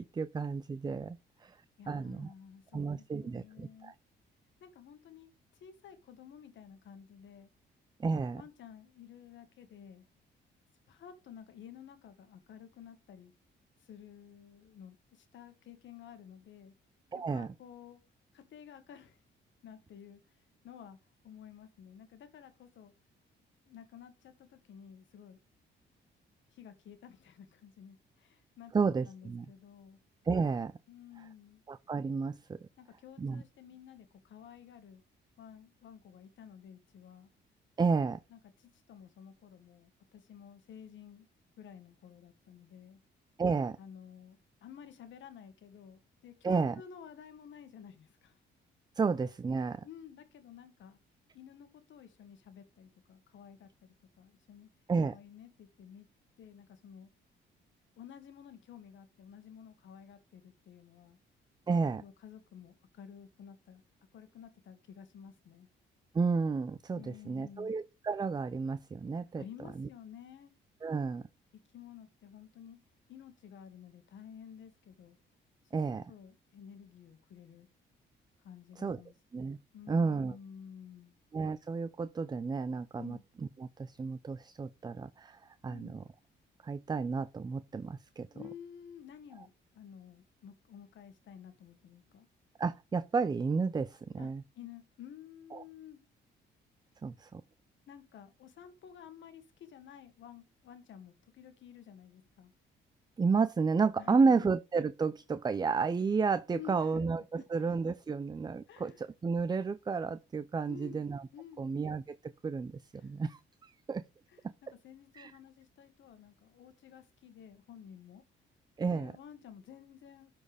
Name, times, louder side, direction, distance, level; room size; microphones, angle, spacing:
voice 1, 0.0-1.6 1.9-2.3 2.7-3.9 8.0-8.4 17.1-17.5 28.7-29.5 30.3-30.7 31.7-32.6 33.2-33.4 37.8-38.2 43.4-43.8 46.4-46.7 49.0-49.8 54.9-55.1 61.7-62.0 66.1-69.4 69.8-69.9 70.8-71.2 75.7-76.0 78.8-79.0 79.3-79.6 79.9-80.3 81.3-83.2 83.6-86.0 86.6-88.3 92.6-94.4 95.5-95.6 97.0-97.4 103.2-111.2 111.6-114.0 115.2-115.3 118.8-119.1, right 4 dB, 20° right, 0.4 m, -32 dB
voice 2, 1.8-3.9 4.6-7.5 8.3-10.0 10.9-13.3 13.8-16.7 17.3-18.0 18.3-19.2 19.6-21.0 21.2-22.9 23.7-25.4 26.5-30.0 30.9-31.6 32.8-35.0 35.4-37.3 38.3-41.3 41.6-43.0 43.8-48.4 49.8-51.0 51.3-54.7 55.1-56.1 56.4-57.1 58.0-61.2 61.7-63.8 64.1-65.7 66.9-67.7 69.3-70.5 71.7-72.8 73.1-75.2 75.7-77.7 78.4-79.1 79.7-81.2 83.0-83.2 85.6-86.0 88.3-92.3 94.2-94.3 94.5-96.0 97.9-102.5 104.0-104.5 106.5-107.0 107.3-107.4 108.7-109.0 110.6-111.0 111.3-111.7 112.9-113.2 114.3-118.2 118.9-120.3, left 8 dB, 70° left, 1.5 m, -52 dB
12.0 x 4.3 x 3.4 m
cardioid pair, 90°, 20 cm